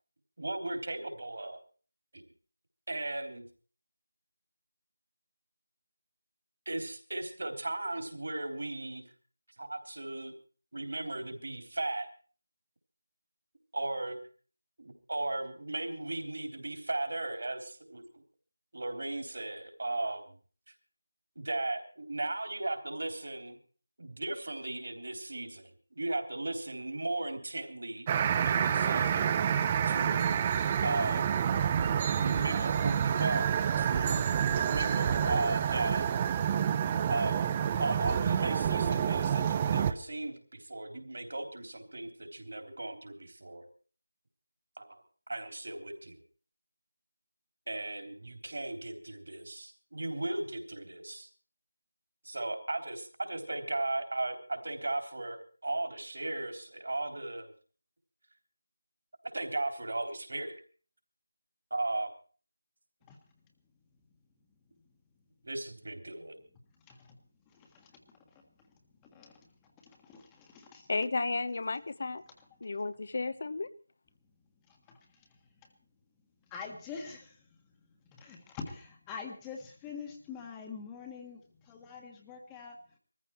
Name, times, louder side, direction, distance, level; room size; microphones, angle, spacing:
voice 1, 0.4-1.6 2.1-2.2 2.9-3.5 6.7-9.0 9.6-10.3 10.7-12.1 13.7-14.2 14.8-18.0 18.7-20.4 20.7-20.8 21.4-23.6 24.0-28.1 28.4-29.3 29.9-30.3 30.8-31.3 32.2-36.1 37.1-37.4 37.8-43.7 44.8-45.0 45.3-46.2 47.7-51.3 52.2-57.5 59.3-60.6 61.7-62.1 65.4-66.4, right 2 dB, 55° right, 3.6 m, -36 dB
sound 1, 28.1-39.9, right 8 dB, 20° right, 0.7 m, -28 dB
voice 2, 66.8-67.2 67.5-70.9 72.6-72.8 74.7-75.7 76.5-83.0, left 5 dB, 10° left, 1.5 m, -47 dB
voice 3, 70.9-72.2 72.6-73.7, left 3 dB, 45° left, 0.9 m, -33 dB
21.0 x 14.5 x 4.6 m
figure-of-eight pair, 165°, 0 cm